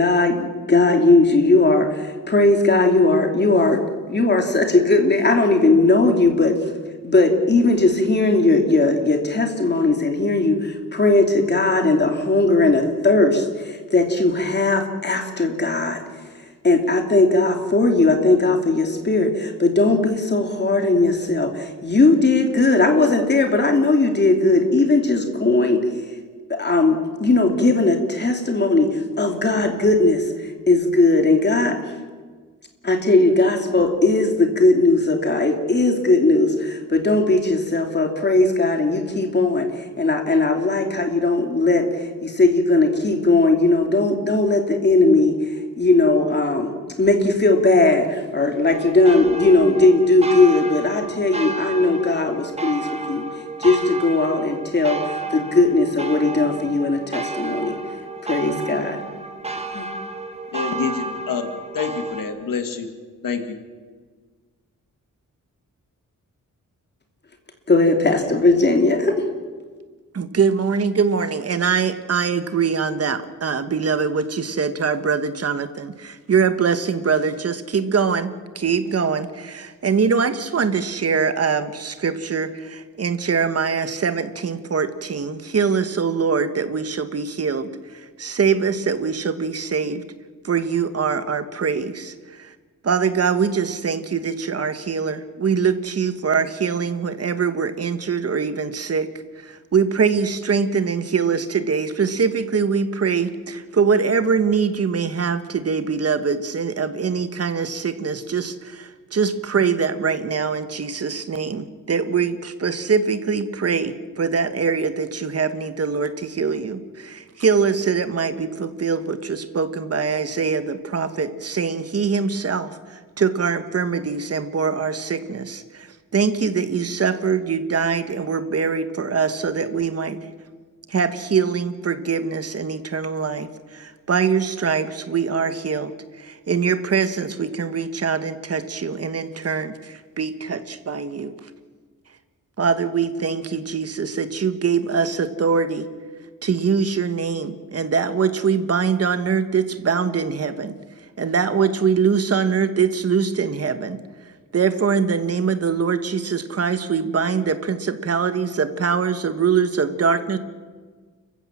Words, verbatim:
God, God used you. You are, praise God, you are, you are, you are such a good man. I don't even know you, but, but even just hearing your, your, your testimonies and hearing you praying to God and the hunger and the thirst that you have after God. And I thank God for you. I thank God for your spirit. But don't be so hard on yourself. You did good. I wasn't there, but I know you did good. Even just going Um, you know, giving a testimony of God goodness is good. And God, I tell you, gospel is the good news of God. It is good news. But don't beat yourself up. Praise God, and you keep on. And I and I like how you don't let, you say you're gonna keep going. You know, don't don't let the enemy, you know, um, make you feel bad or like you done, you know, didn't do good. But I tell you, I know God was pleased with you. Just to go out and tell the goodness of what he done for you in a testimony. Praise God. Uh, thank you for that. Bless you. Thank you. Go ahead, Pastor Virginia. Good morning, good morning. And I, I agree on that, uh, beloved, what you said to our brother Jonathan. You're a blessing, brother. Just keep going. Keep going. And, you know, I just wanted to share uh, scripture in Jeremiah seventeen fourteen. Heal us, O Lord, that we shall be healed. Save us that we shall be saved, for you are our praise. Father God, we just thank you that you're our healer. We look to you for our healing whenever we're injured or even sick. We pray you strengthen and heal us today. Specifically, we pray for whatever need you may have today, beloveds, of any kind of sickness. Just Just pray that right now in Jesus' name, that we specifically pray for that area that you have need the Lord to heal you. Heal us that it might be fulfilled, which was spoken by Isaiah the prophet, saying he himself took our infirmities and bore our sickness. Thank you that you suffered, you died, and were buried for us so that we might have healing, forgiveness, and eternal life. By your stripes we are healed. In your presence, we can reach out and touch you, and in turn, be touched by you. Father, we thank you, Jesus, that you gave us authority to use your name, and that which we bind on earth, it's bound in heaven, and that which we loose on earth, it's loosed in heaven. Therefore, in the name of the Lord Jesus Christ, we bind the principalities, the powers, the rulers of darkness,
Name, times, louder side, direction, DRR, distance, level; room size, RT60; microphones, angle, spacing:
voice 1, 0.0-3.8 4.1-6.6 7.0-16.0 16.6-25.8 26.5-30.2 30.7-31.8 32.8-39.7 40.0-41.9 42.2-45.3 45.8-53.3 53.6-55.0 55.3-57.7 58.3-59.0 59.7-59.9 67.7-69.2, left 2 dB, 30° left, 4 dB, 2.8 m, -18 dB
sound 1, 48.7-62.2, right 3 dB, 20° right, 1.8 m, -31 dB
voice 2, 60.5-62.9 63.2-63.5, left 6 dB, 85° left, 7 dB, 2.3 m, -27 dB
voice 3, 70.1-87.7 88.2-90.0 90.4-92.5 92.8-99.1 99.4-122.8 123.2-125.9 126.1-130.2 130.9-135.9 136.2-141.3 142.6-145.9 146.4-150.7 151.2-154.0 154.5-160.4, right 6 dB, 50° right, 11 dB, 1.4 m, -23 dB
30.0 x 15.0 x 7.4 m, 1.5 s
wide cardioid pair, 155°, 32 cm